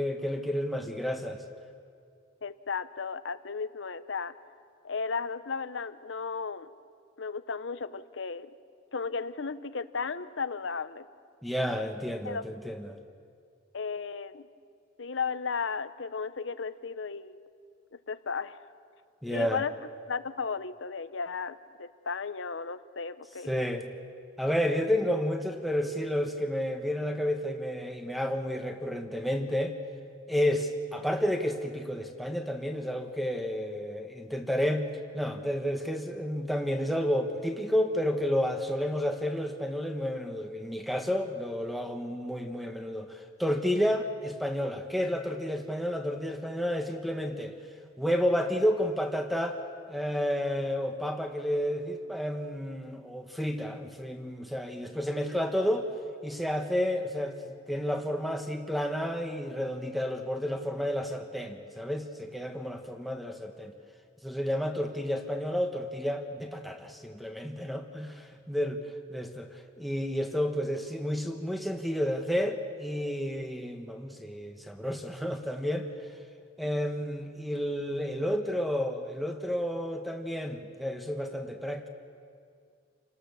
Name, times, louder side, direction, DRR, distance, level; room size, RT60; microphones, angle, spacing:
voice 1, 0.0-1.4 11.4-13.0 19.2-19.6 23.5-23.9 24.4-29.8 30.3-34.9 35.1-47.5 48.0-49.6 49.9-55.9 56.2-63.7 64.2-68.8 69.1-75.9 76.6-81.9, equal, ahead, 5 dB, 1.3 m, -31 dB
voice 2, 2.4-4.3 4.8-6.7 7.2-8.5 8.9-11.1 12.2-12.4 13.7-14.5 15.0-17.4 18.1-18.6 19.3-19.7 20.1-23.5, left 5 dB, 75° left, 14 dB, 0.8 m, -35 dB
28.5 x 18.5 x 7.0 m, 2.2 s
head